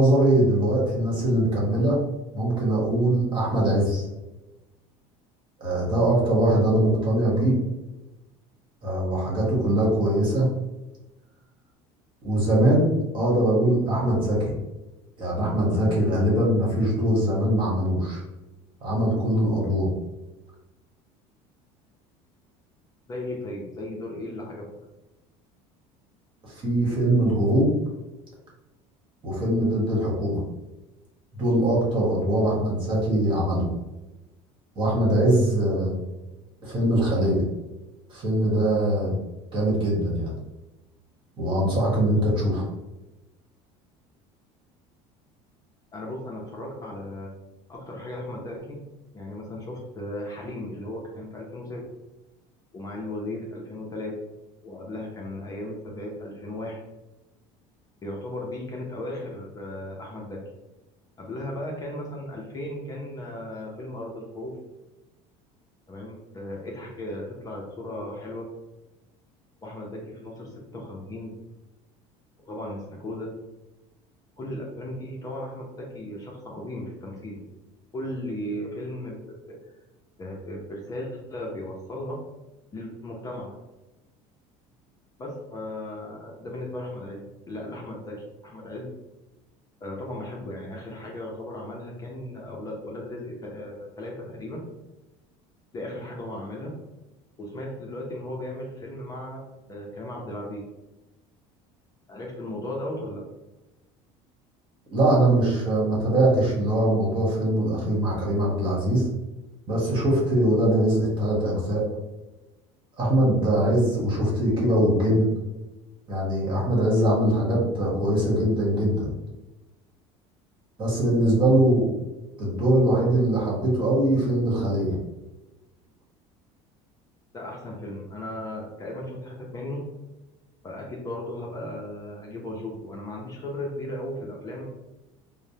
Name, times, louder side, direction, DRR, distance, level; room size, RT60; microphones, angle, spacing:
voice 1, 0.0-2.0 2.3-4.0 5.6-7.6 8.8-10.5 12.2-14.5 15.2-18.2 18.8-19.9 26.5-27.7 29.2-30.4 31.3-33.8 34.7-36.0 36.6-37.4 38.1-39.1 39.5-40.3 41.4-42.6 104.9-109.1 109.7-111.8 113.0-115.3 116.1-119.1 120.8-121.9 122.4-125.0, right 1 dB, 35° right, -4 dB, 1.2 m, -22 dB
voice 2, 23.1-24.7 45.9-47.3 47.7-48.8 49.1-51.9 52.7-54.1 54.6-56.8 58.0-60.4 61.2-64.5 65.9-68.5 69.6-71.3 72.5-73.3 74.4-77.4 77.9-79.6 80.2-82.2 82.7-83.5 85.2-88.2 88.4-88.9 89.8-94.6 95.7-96.7 97.4-99.4 99.7-100.6 102.1-103.2 127.3-129.8 130.6-134.7, left 1 dB, 25° left, -2 dB, 0.5 m, -36 dB
3.1 x 2.1 x 2.7 m, 1.0 s
cardioid pair, 125°, 14 cm